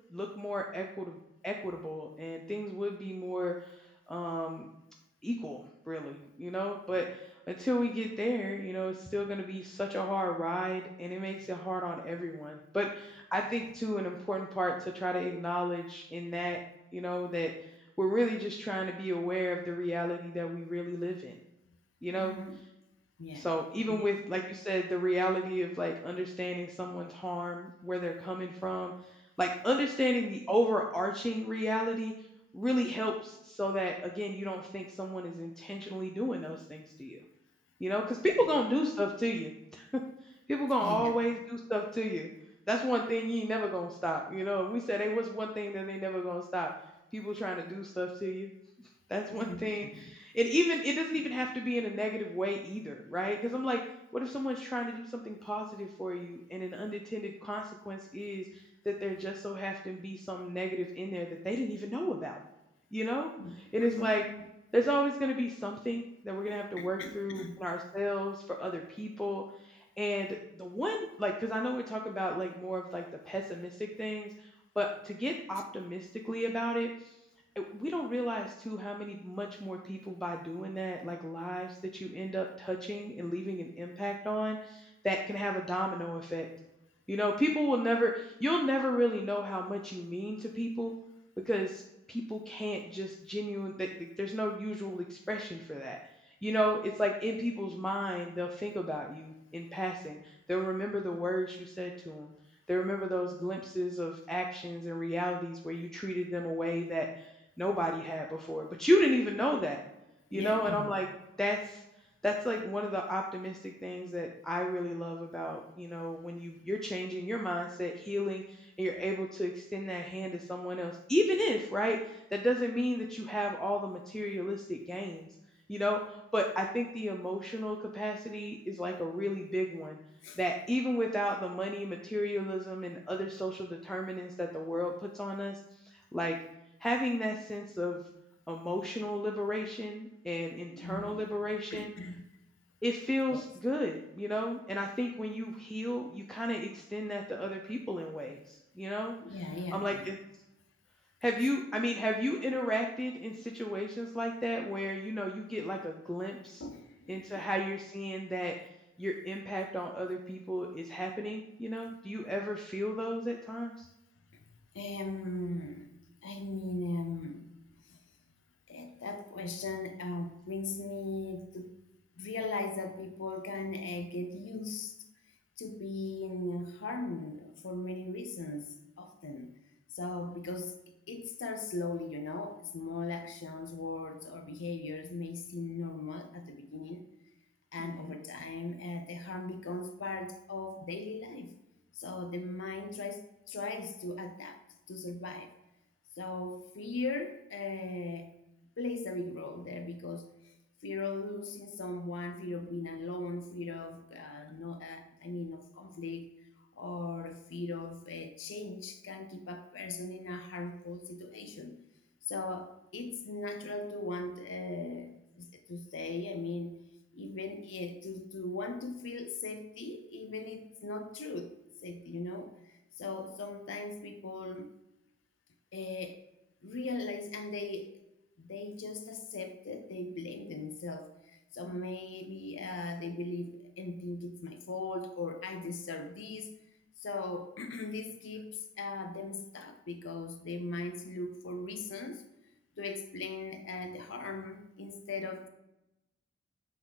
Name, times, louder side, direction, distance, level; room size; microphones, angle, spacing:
voice 1, 0.1-1.2 1.4-4.7 5.2-16.6 16.9-21.4 22.0-22.3 23.3-32.1 32.5-37.2 37.8-42.3 42.7-46.7 47.1-48.5 49.1-53.8 54.1-62.4 62.9-63.3 63.7-64.2 64.7-77.2 77.6-86.5 87.1-90.9 91.4-91.8 92.1-102.3 102.7-109.8 110.3-111.1 111.4-111.8 112.2-125.3 125.7-130.0 130.4-136.4 136.8-138.0 138.5-141.9 142.8-149.1 149.7-150.1 151.2-156.6 157.1-158.7 159.0-163.9 187.8-188.1, equal, 5° left, 0.4 m, -33 dB
voice 2, 22.1-22.6 23.2-23.5 23.9-24.1 40.8-41.2 49.3-50.1 63.4-63.5 63.8-64.4 66.5-67.6 110.3-110.9 130.2-130.4 140.7-141.2 141.7-142.2 143.3-143.5 149.2-150.1 156.6-157.4 164.3-164.4 164.7-165.9 166.2-167.5 167.8-168.0 168.7-171.8 172.2-175.0 175.6-179.6 179.9-180.8 181.1-187.0 187.7-191.6 191.9-194.6 194.9-195.5 196.2-198.3 198.8-200.5 200.8-206.3 206.6-211.8 212.2-216.8 217.1-221.5 221.8-224.8 225.7-226.2 226.6-228.0 228.4-236.5 237.0-242.3 242.8-245.5, left 3 dB, 85° left, 0.6 m, -39 dB
8.2 x 3.7 x 3.9 m
head